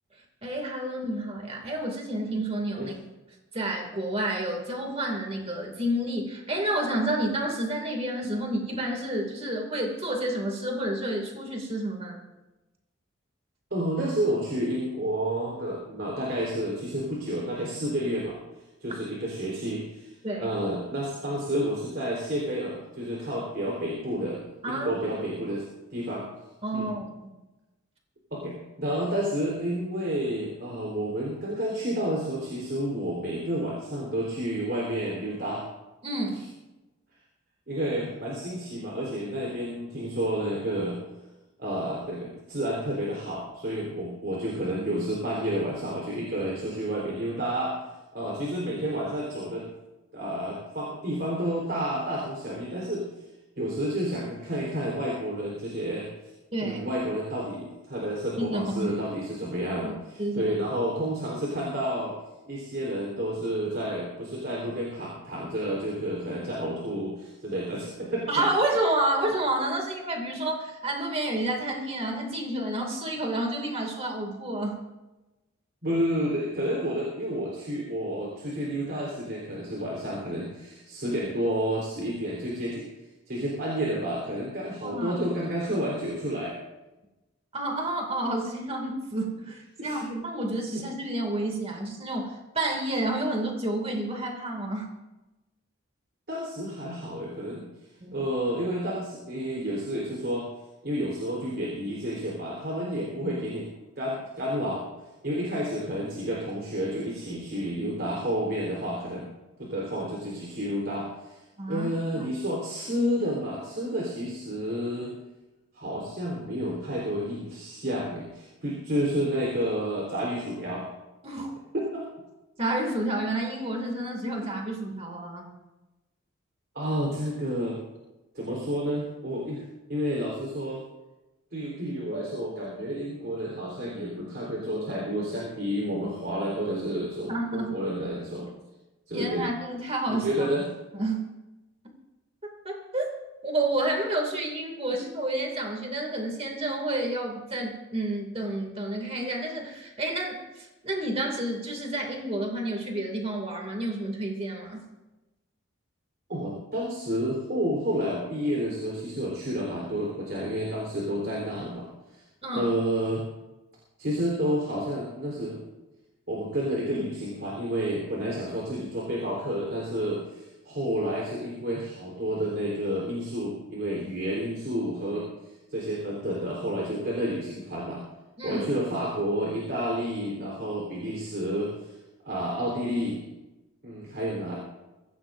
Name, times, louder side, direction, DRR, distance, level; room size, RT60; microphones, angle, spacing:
voice 1, 0.4-2.9 3.5-12.2 20.2-20.5 24.6-24.9 26.6-27.0 36.0-36.4 56.5-56.8 58.4-59.0 59.4-59.5 59.8-60.5 68.3-74.8 84.8-85.1 87.5-94.9 98.0-98.3 111.6-111.9 112.2-112.3 121.2-121.5 122.6-125.5 137.3-137.7 139.1-140.5 140.9-141.2 142.6-143.1 143.4-154.8 162.4-162.7 178.4-178.6, right 1 dB, 30° right, 1 dB, 2.5 m, -30 dB
voice 2, 13.7-18.4 18.8-20.1 20.4-26.3 26.7-26.9 28.3-35.6 37.7-41.0 41.6-47.7 48.1-49.6 50.1-53.0 53.6-56.1 56.6-62.1 62.5-68.3 75.8-82.8 83.3-86.5 89.8-90.0 96.3-97.6 98.1-100.5 100.8-103.6 104.0-104.8 105.2-109.3 109.6-111.4 111.7-115.1 115.7-120.9 121.9-122.0 126.7-127.8 128.3-129.6 129.9-130.8 131.5-138.5 139.1-139.5 140.1-140.7 156.3-162.2 162.5-163.2 164.0-165.6 166.3-175.3 175.7-178.0 178.4-181.9 182.2-183.2 183.8-184.6, equal, 55° right, -3 dB, 4.1 m, -30 dB
23.5 x 16.0 x 2.7 m, 1.0 s
head